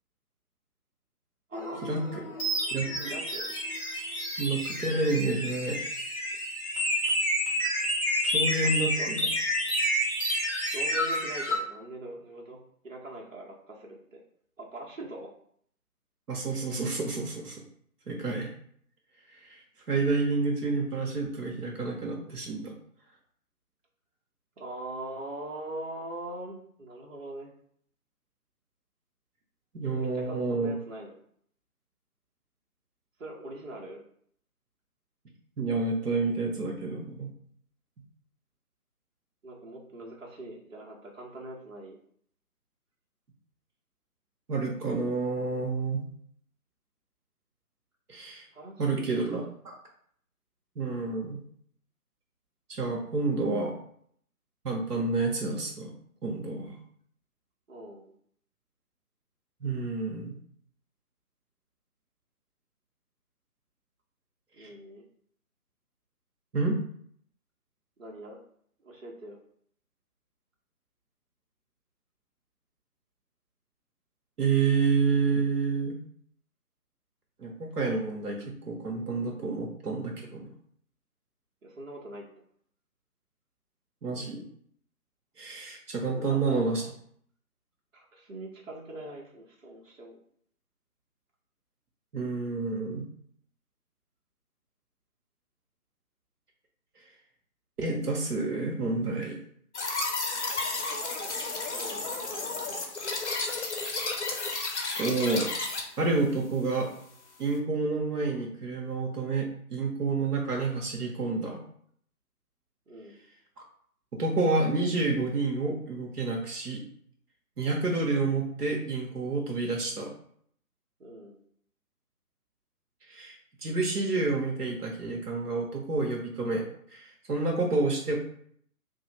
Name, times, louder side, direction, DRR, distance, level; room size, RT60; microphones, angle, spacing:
sound 1, 1.5-11.6, equal, 20° left, 1.0 m, -29 dB
voice 1, 1.5-2.4 3.0-3.5 8.6-8.7 9.0-9.1 10.7-14.2 14.6-15.3 24.6-27.5 30.0-31.1 33.2-34.0 39.4-42.0 48.5-49.5 53.5-53.7 57.7-58.1 64.5-65.0 68.0-68.4 68.8-69.4 81.6-82.2 86.1-86.9 87.9-90.2 101.7-102.6 112.9-113.2 121.0-121.4, right 1 dB, 55° right, -1 dB, 1.0 m, -42 dB
voice 2, 2.7-3.2 4.4-5.8 8.3-9.3 16.3-17.6 18.1-18.5 19.4-19.6 19.9-22.7 29.7-30.7 35.6-37.3 44.5-46.0 48.1-48.5 48.8-49.7 50.8-51.4 52.7-53.7 54.6-55.9 56.2-56.8 59.6-60.3 64.6-64.7 66.5-66.8 74.4-75.9 77.4-80.5 84.0-84.4 85.4-86.9 92.1-93.1 97.8-99.4 104.4-104.7 105.0-105.5 106.0-106.9 107.4-111.6 114.1-116.8 117.6-120.1 123.1-123.4 123.6-126.6 126.9-128.2, right 3 dB, 80° right, 0 dB, 0.9 m, -29 dB
sound 2, 99.7-105.8, left 3 dB, 50° left, 0.7 m, -32 dB
3.0 x 2.3 x 2.9 m, 0.63 s
figure-of-eight pair, 150°, 46 cm